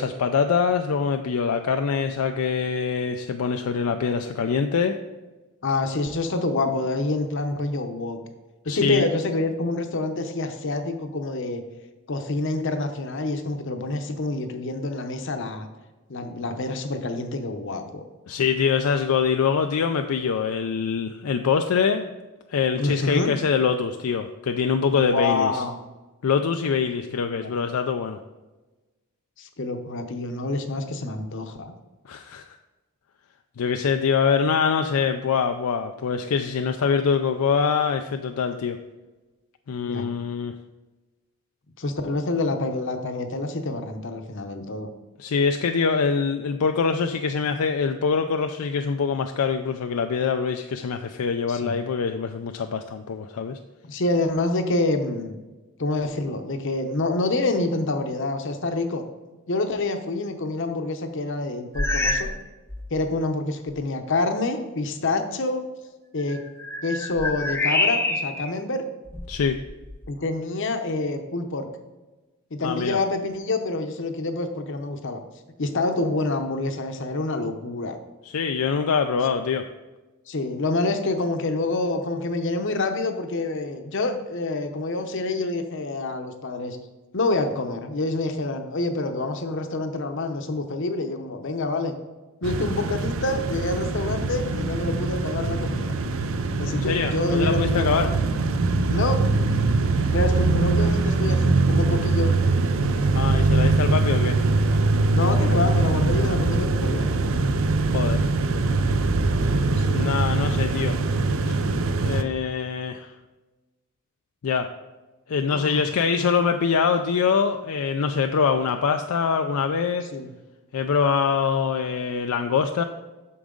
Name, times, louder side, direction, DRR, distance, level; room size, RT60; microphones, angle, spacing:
voice 1, 0.0-4.9 8.7-9.1 18.3-22.1 22.5-25.6 26.2-28.2 32.1-32.4 33.6-38.8 39.7-40.5 45.2-53.6 69.3-69.6 72.6-73.0 78.3-79.7 96.7-98.1 103.1-104.4 107.9-108.2 109.9-111.0 111.3-111.5 112.0-113.1 114.4-114.7 115.3-120.1 120.7-122.8, left 6 dB, 75° left, 6 dB, 0.4 m, -24 dB
voice 2, 5.6-8.2 8.7-11.6 12.1-15.7 16.1-18.0 22.8-23.3 24.9-25.8 27.0-27.5 29.4-31.7 39.8-40.1 41.8-44.9 51.5-51.8 53.8-55.4 55.8-59.0 59.5-62.3 62.9-65.6 66.1-66.4 66.8-68.8 70.1-71.7 72.5-75.2 75.6-78.0 80.3-86.8 87.1-91.9 92.4-95.9 96.6-98.2 98.9-99.2 100.1-102.3 105.1-107.0 109.7-110.0 115.5-115.9 120.1-120.3, left 2 dB, 55° left, 7 dB, 0.8 m, -27 dB
sound 1, 61.7-62.4 62.7-63.0 63.7-63.8 66.2-68.5 69.1-70.1, left 2 dB, 10° left, 0.5 m, -27 dB
sound 2, 92.4-112.2, right 3 dB, 60° right, 0.5 m, -22 dB
8.5 x 6.2 x 3.8 m, 1.2 s
head